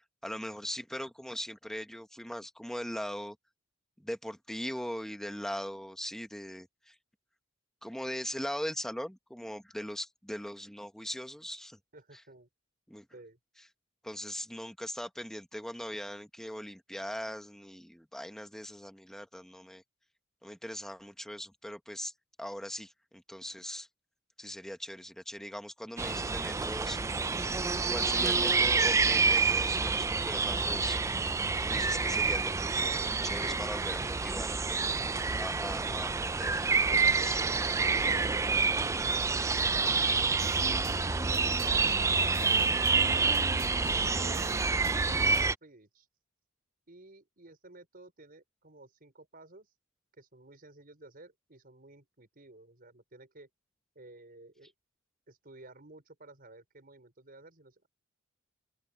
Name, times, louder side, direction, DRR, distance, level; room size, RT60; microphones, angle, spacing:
voice 1, 0.2-3.4 4.0-7.0 7.8-11.8 12.9-13.1 14.0-19.8 20.4-22.1 22.4-23.9 24.4-27.2 27.9-31.0 31.6-34.8 35.4-36.7 37.2-37.4, equal, ahead, 1.2 m, -40 dB
voice 2, 11.9-12.5 13.1-13.4 35.6-35.9 36.8-40.6 42.0-43.7 44.0-46.1 46.9-49.7 50.2-53.5 54.0-54.7 55.3-57.9, right 2 dB, 45° right, 5.1 m, -53 dB
sound 1, 26.0-45.5, right 4 dB, 15° right, 0.3 m, -28 dB
sound 2, 40.4-45.6, right 1 dB, 30° right, 1.4 m, -38 dB
open air
head